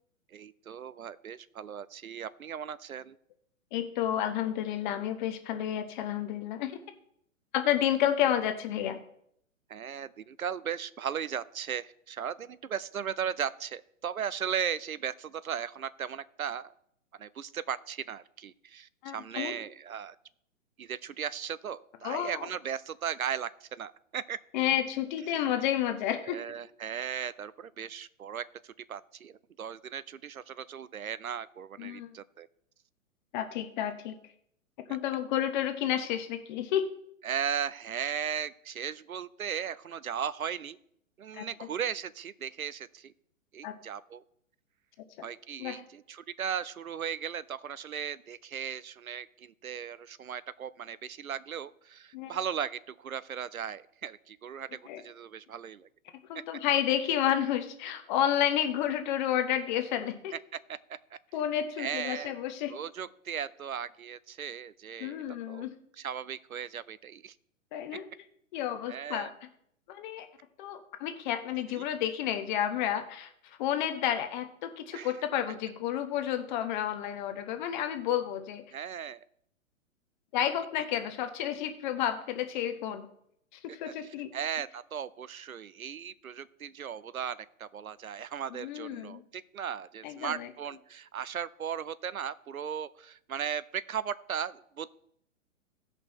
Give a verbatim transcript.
এই তো ভা বেশ ভালো আছি। আপনি কেমন আছেন? এই তো আলহামদুলিল্লাহ আমিও বেশ ভালোই আছি আলহামদুলিল্লাহ। আপনার দিনকাল কেমন যাচ্ছে ভাইয়া? হ্যাঁ, দিনকাল বেশ ভালোই যাচ্ছে। সারাদিন একটু ব্যস্ততার ভেতরে যাচ্ছে। তবে আসলে সেই ব্যস্ততাটা এখন আর তেমন একটা মানে বুঝতে পারছি না আরকি। আ সামনে কেমন? আ ঈদের ছুটি আসছে তো। তাই এখন ও! আর ব্যস্ততা গায়ে লাগছে না। হ্যাঁ, ছুটিতে মজাই মজা। অ্যা হ্যাঁ, তারপরে বেশ বড় একটা ছুটি পাচ্ছি। এরকম দশ দিনের ছুটি সচরাচর দেয় না কোরবানির হুম, ঈদটাতে। তা ঠিক, তা ঠিক। এখন তো গরু-টরু কিনা শেষ নাকি? অ্যা হ্যাঁ, শেষ বলতে এখনো যাওয়া হয়নি। এমনি আচ্ছা, ঘুরে এসেছি, দেখে এসেছি। এই আচ্ছা, যাবো। আচ্ছা। হয় কি বাহ! যে ছুটিটা শুরু হয়ে গেলে তখন আসলে দেখে শুনে কিনতে আরো সময়টা কম মানে বেশি লাগলেও হ্যাঁ, ভালো লাগে। একটু ঘোরাফেরা যায় আরকি। গরুর হাটে ঘুরতে হ্যাঁ। যেতে তো বেশ ভালোই লাগে। এখন তো ভাই দেখি মানুষ অনলাইনে গরু-টরু অর্ডার দিয়ে ফেলে। ফোনের থ্রুতে হ্যাঁ, বাসায় বসে। প্রযুক্তি এত আগিয়েছে যে এটা তো হুম। স্বাভাবিক হয়ে যাবে এটাই। তাই না? কি অবস্থা! হ্যাঁ, মানে এত আমি খেয়া মানে জীবনেও দেখি নাই যে আমরা ফোনের দ্বারা এত কিছু করতে পারবো যে গরু পর্যন্ত আমরা অনলাইনে অর্ডার করব। মানে আমি বলব যে হ্যাঁ। যাই হোক না কেন সবচেয়ে বেশি প্রভাব ফেলেছে এই ফোন। প্রযুক্তি হ্যাঁ, তা তো অবশ্যই। এই প্রযুক্তির যে অবদান একটা বলা যায় আমাদের হুম, জন্য। ঠিক না? যে একদম, একদম। স্মার্টফোন আসার পর হতে না পুরো মানে প্রেক্ষাপটটা বদ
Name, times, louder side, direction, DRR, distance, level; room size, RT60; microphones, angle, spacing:
voice 1, 0.3-3.2 9.7-16.7 17.2-20.2 20.8-24.4 25.3-25.5 26.2-32.5 37.2-40.8 41.2-43.1 43.5-44.2 45.2-55.9 60.7-60.8 61.1-61.2 61.8-62.4 62.7-65.7 66.0-67.3 68.9-69.3 71.7-71.9 74.9-75.1 78.7-79.2 83.9-94.9, right 8 dB, 90° right, 17 dB, 0.6 m, -37 dB
voice 2, 3.7-6.8 7.5-9.0 19.0-19.5 22.0-22.5 24.5-26.4 31.8-32.1 33.3-34.1 34.9-36.9 41.3-41.7 43.6-43.7 45.2-45.3 45.6-45.8 52.1-52.3 54.9-55.0 56.3-60.3 61.3-62.8 65.0-65.7 67.7-68.1 68.5-69.3 69.9-70.3 70.6-78.6 80.3-83.1 83.5-84.3 88.5-89.2 90.0-90.5, left 10 dB, 35° left, 8 dB, 1.0 m, -31 dB
15.5 x 5.5 x 4.1 m, 0.70 s
figure-of-eight pair, 115°, 41 cm